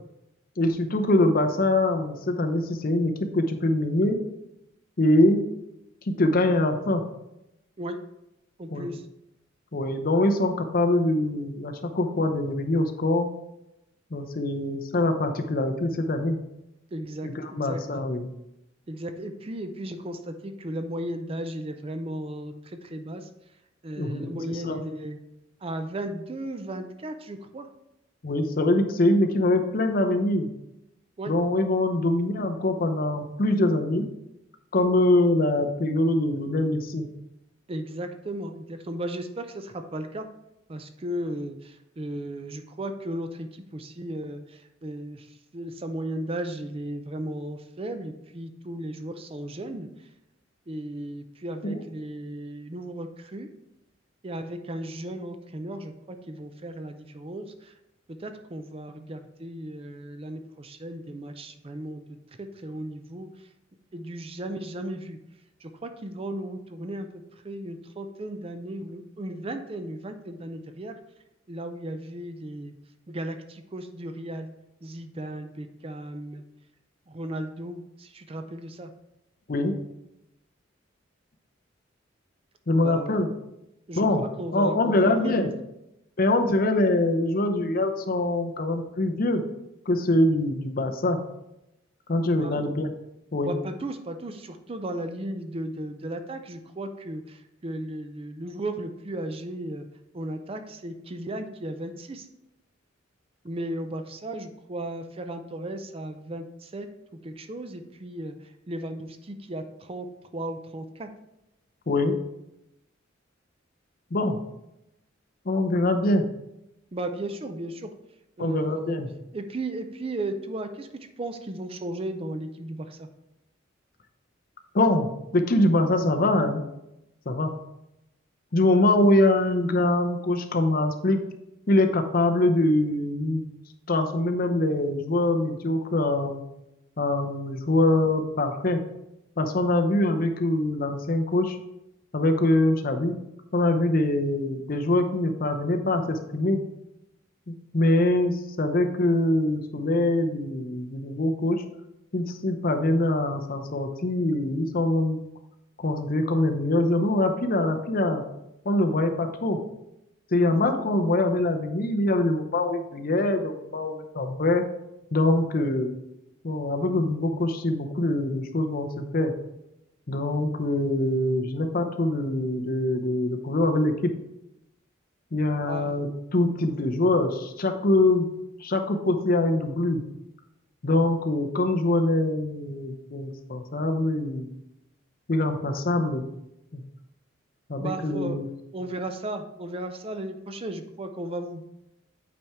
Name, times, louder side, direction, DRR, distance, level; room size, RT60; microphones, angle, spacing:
voice 1, 0.6-4.2 5.0-5.4 6.1-7.0 8.7-8.9 9.7-13.3 14.1-16.4 17.2-18.3 24.0-24.8 28.2-30.5 31.3-34.1 34.7-37.1 51.6-51.8 79.5-79.7 82.7-83.3 83.9-84.2 84.5-85.5 86.2-89.4 89.9-91.2 92.1-92.9 93.3-93.6 111.9-112.2 114.1-114.4 115.5-116.3 118.4-119.1 124.7-125.1 125.3-126.6 127.3-127.5 128.5-131.2 131.7-133.4 133.9-136.4 137.0-138.8 139.4-141.6 142.1-143.2 143.5-146.6 147.5-151.6 152.1-155.2 155.8-158.2 158.7-159.6 160.3-164.6 165.1-165.9 166.4-169.3 170.1-174.1 175.3-178.3 178.6-180.0 180.8-184.5 185.3-186.2 186.7-186.9 187.7-188.5, left 1 dB, 45° left, 7 dB, 0.6 m, -24 dB
voice 2, 8.6-9.0 16.9-17.8 18.9-23.3 23.8-25.2 25.6-27.7 31.2-31.3 37.7-40.3 40.7-45.3 45.5-49.9 50.7-53.5 54.2-57.7 58.1-62.0 62.4-63.3 63.9-65.2 65.6-70.9 71.5-72.7 73.1-74.5 74.8-76.4 77.1-78.9 82.8-83.2 83.9-85.5 92.2-92.6 93.4-99.9 100.1-102.3 103.4-106.9 107.2-108.3 108.7-110.1 110.3-111.1 116.9-117.9 118.4-119.0 119.3-123.1 175.6-175.9 187.8-188.4 188.7-191.6, right 1 dB, 30° right, 7 dB, 0.5 m, -35 dB
8.4 x 4.4 x 3.5 m, 0.88 s
head